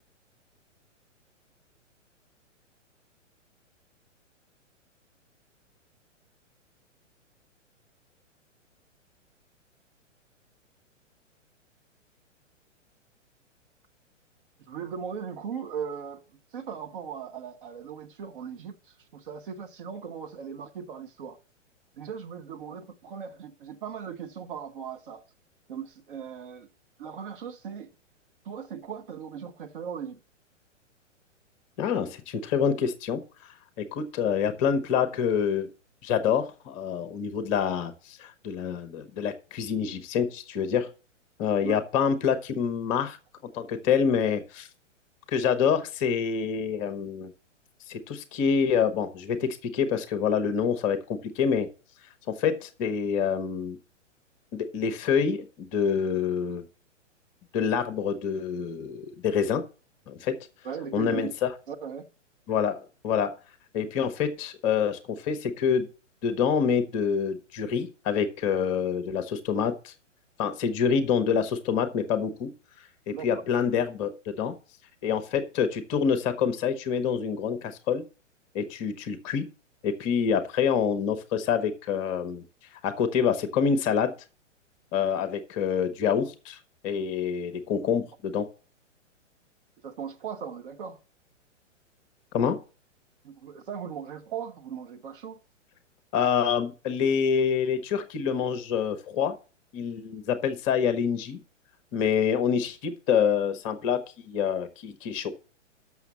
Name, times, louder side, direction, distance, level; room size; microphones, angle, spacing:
voice 1, 14.7-16.2 16.5-18.8 19.1-21.4 22.0-25.2 25.7-26.7 27.0-27.9 28.4-30.2 41.6-41.8 60.6-61.3 61.7-62.0 73.1-73.5 89.8-91.0 93.2-95.4, right 7 dB, 45° right, 1.3 m, -38 dB
voice 2, 31.8-33.2 33.8-35.7 36.0-40.9 41.4-43.2 43.5-44.7 45.3-47.3 47.9-51.7 52.3-53.8 54.5-56.6 57.5-59.6 60.1-60.3 60.9-61.5 62.5-63.3 63.7-65.9 66.2-69.9 70.4-72.5 73.1-74.5 75.0-78.0 78.5-79.4 79.8-82.4 82.8-84.1 84.9-86.6 86.8-88.5 92.3-92.6 96.1-99.3 99.7-101.4 101.9-105.3, left 7 dB, 25° left, 1.0 m, -26 dB
7.0 x 6.3 x 7.0 m
figure-of-eight pair, 115°, 38 cm